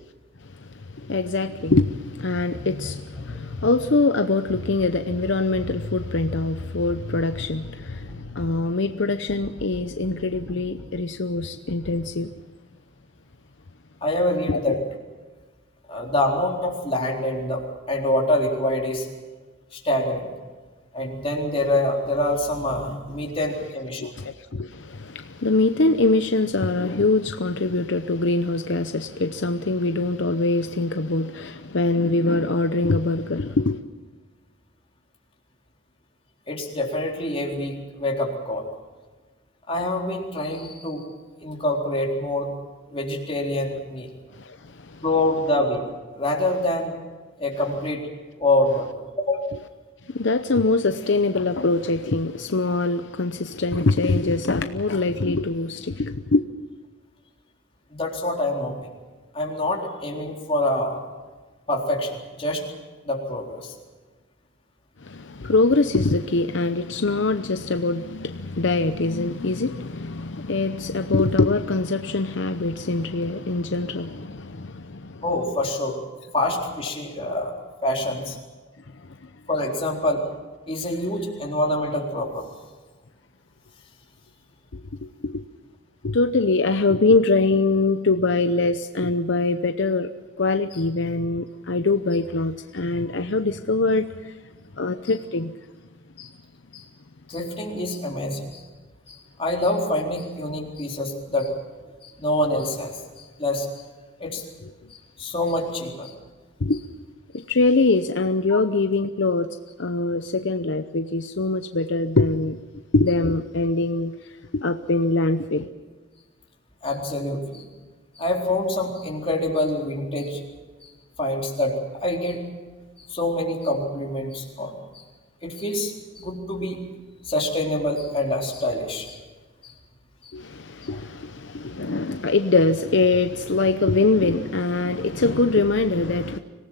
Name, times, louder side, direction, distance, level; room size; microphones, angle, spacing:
voice 1, 0.4-12.3 14.5-14.8 24.0-33.8 44.3-45.0 50.1-56.4 65.0-75.2 78.9-79.3 84.7-85.4 86.0-90.1 90.4-95.5 104.6-104.7 106.6-106.8 107.3-109.5 109.8-112.6 112.9-115.7 130.3-136.4, left 3 dB, 65° left, 0.8 m, -23 dB
sound 1, 2.4-3.7 4.5-8.5 9.3-10.9 11.7-11.9, equal, 5° left, 4.6 m, -40 dB
voice 2, 14.0-14.8 15.9-19.1 19.7-20.3 20.9-24.1 36.5-38.7 39.7-41.1 41.4-42.5 42.9-44.1 45.0-47.0 47.4-48.0 48.4-48.9 49.2-49.5 57.9-58.9 59.3-61.0 61.7-62.7 63.0-63.7 75.2-76.0 76.3-77.5 77.8-78.4 79.5-80.2 80.7-82.5 96.2-96.3 96.7-96.8 97.3-98.6 99.1-101.5 102.0-103.8 104.2-104.4 104.9-106.1 108.5-108.6 116.8-117.6 118.1-120.4 120.8-120.9 121.2-122.4 123.0-125.0 125.4-126.8 127.2-129.2 129.6-129.7 130.2-130.3 130.8-131.0, left 1 dB, 30° left, 4.0 m, -26 dB
25.5 x 18.0 x 7.4 m
head